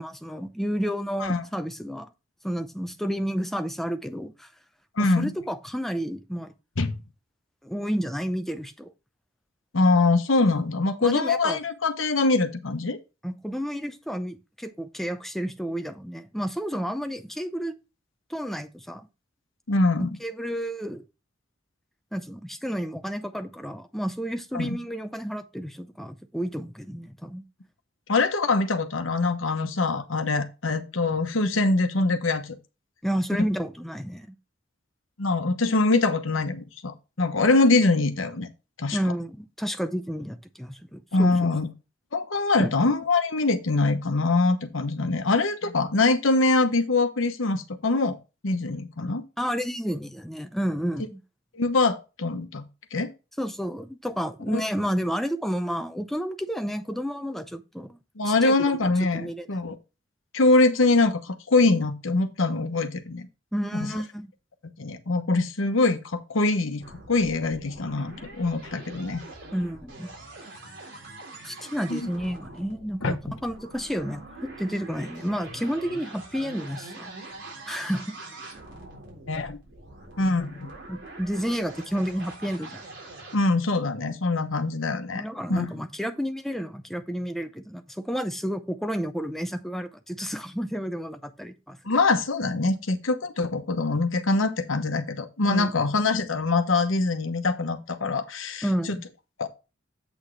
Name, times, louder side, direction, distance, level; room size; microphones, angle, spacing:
voice 1, 0.0-2.1 2.4-4.5 5.0-6.5 7.6-8.9 11.0-11.6 13.2-17.7 18.3-19.1 20.2-21.0 22.1-27.4 33.0-34.3 38.9-41.3 42.6-42.7 49.4-51.2 53.4-58.0 58.2-59.5 63.5-64.3 69.5-70.1 71.4-77.1 77.7-78.1 80.9-82.8 85.1-92.0 95.5-95.9 98.6-99.1, equal, ahead, 0.6 m, -31 dB
voice 2, 5.0-5.3 6.8-7.0 9.7-13.0 19.7-20.2 24.5-24.8 28.1-32.6 35.2-38.5 38.8-39.0 41.1-41.7 42.1-48.2 48.4-49.2 51.5-52.6 52.9-53.1 54.5-54.6 58.2-59.8 60.3-63.3 63.7-63.9 64.8-69.2 71.9-72.0 73.0-73.1 79.3-79.6 80.2-80.7 83.3-85.2 85.5-85.7 91.8-99.0 99.4-99.5, left 3 dB, 90° left, 1.0 m, -23 dB
sound 1, 66.8-83.4, right 2 dB, 65° right, 3.6 m, -44 dB
8.1 x 6.1 x 3.2 m
head